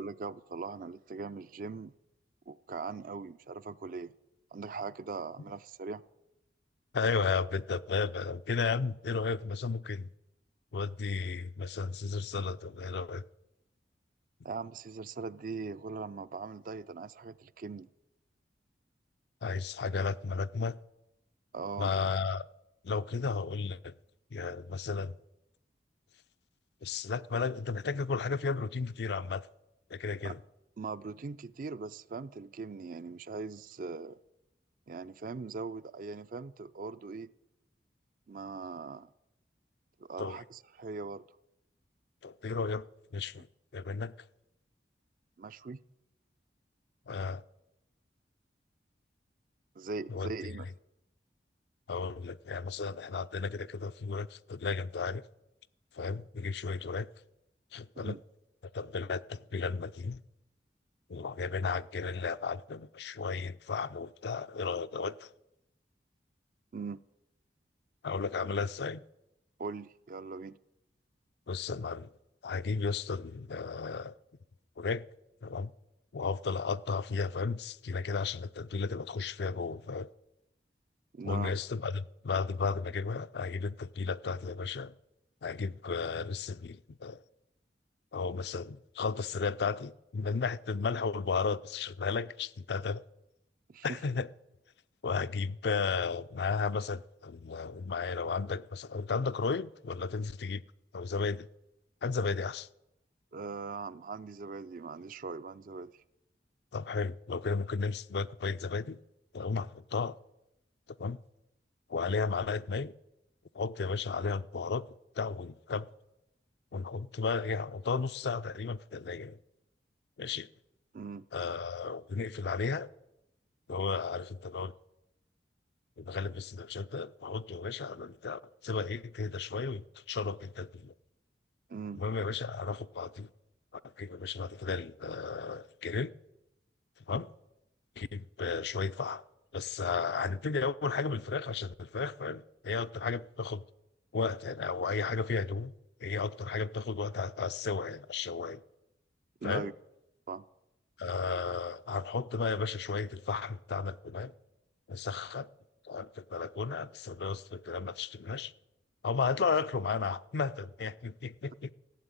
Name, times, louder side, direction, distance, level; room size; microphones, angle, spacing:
voice 1, 0.0-1.9 2.5-4.1 4.5-6.0 14.4-17.9 21.5-21.9 30.2-30.3 30.8-34.2 34.9-37.3 38.3-39.1 40.0-41.2 45.4-45.8 49.8-50.7 58.0-58.2 66.7-67.0 69.6-70.6 81.1-81.5 93.7-94.0 103.3-105.9 120.9-121.3 131.7-132.0 149.4-149.7 150.3-150.4, right 4 dB, 50° right, 0.4 m, -40 dB
voice 2, 6.9-10.1 10.7-13.2 19.4-20.8 21.8-22.5 22.8-23.9 24.3-25.1 26.8-29.5 29.9-30.4 40.2-40.4 42.2-42.9 43.1-43.5 43.7-44.1 47.1-47.4 50.1-50.3 51.9-55.2 56.0-57.1 57.7-58.1 58.7-60.2 61.1-65.3 68.0-69.0 71.5-72.1 72.4-74.2 74.8-75.1 75.4-75.7 76.1-80.1 81.2-84.9 85.4-87.2 88.1-93.0 93.8-94.3 95.0-100.6 100.9-101.5 102.0-102.7 106.7-109.0 109.3-110.2 111.0-111.2 111.9-112.9 113.5-115.9 116.7-119.4 120.2-120.5 121.3-122.9 123.7-124.7 126.0-130.9 131.9-133.3 134.0-136.1 137.1-137.3 138.0-139.2 139.5-143.6 144.1-145.7 146.0-148.6 149.4-149.7 151.0-154.3 154.9-155.5 155.8-158.5 159.0-161.7, left 5 dB, 70° left, 0.4 m, -34 dB
15.0 x 7.8 x 9.6 m
head